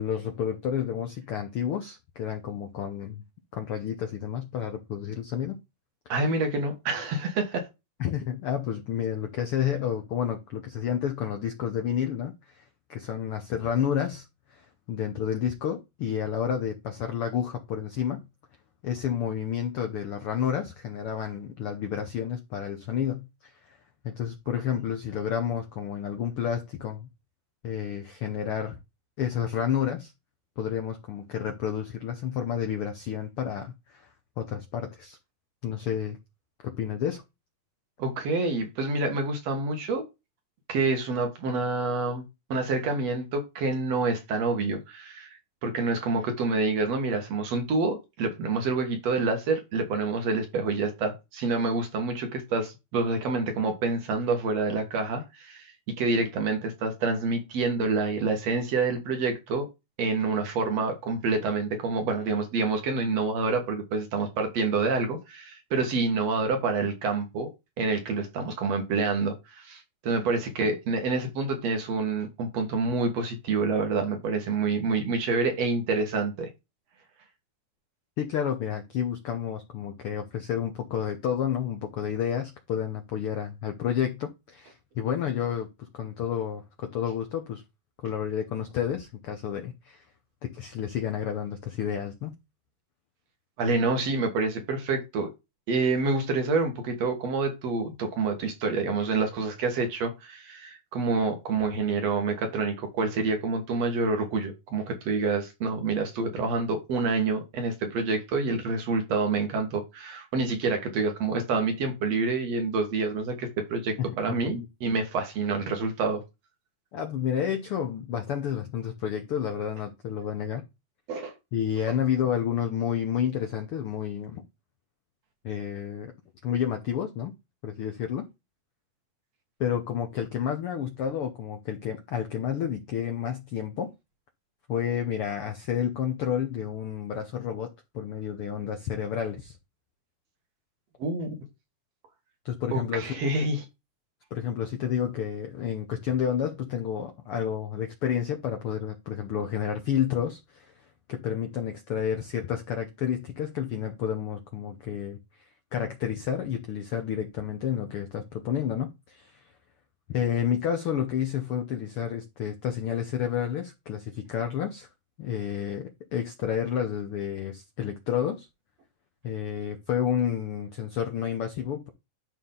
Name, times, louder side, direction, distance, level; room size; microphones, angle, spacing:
voice 1, 0.0-3.2 3.5-5.6 8.0-12.6 12.9-18.3 18.8-23.8 24.0-27.1 27.6-28.8 29.2-30.1 30.6-34.1 34.4-35.2 35.6-36.2 36.6-37.2 78.2-87.6 88.0-90.0 90.4-92.4 114.0-114.7 116.9-120.6 121.5-124.4 125.4-126.1 126.4-127.3 127.6-128.2 129.6-133.9 134.7-139.6 142.4-143.2 144.3-155.2 155.7-159.4 160.1-164.9 165.2-168.5 169.2-171.9, left 9 dB, 70° left, 1.3 m, -30 dB
voice 2, 6.1-7.7 38.0-40.0 40.7-42.2 42.5-55.7 56.0-59.7 60.0-67.5 67.8-76.5 93.6-95.3 95.7-116.2 121.1-121.3 141.0-141.4 142.7-143.7, right 3 dB, 60° right, 2.4 m, -27 dB
11.0 x 3.7 x 3.8 m
omnidirectional pair, 3.6 m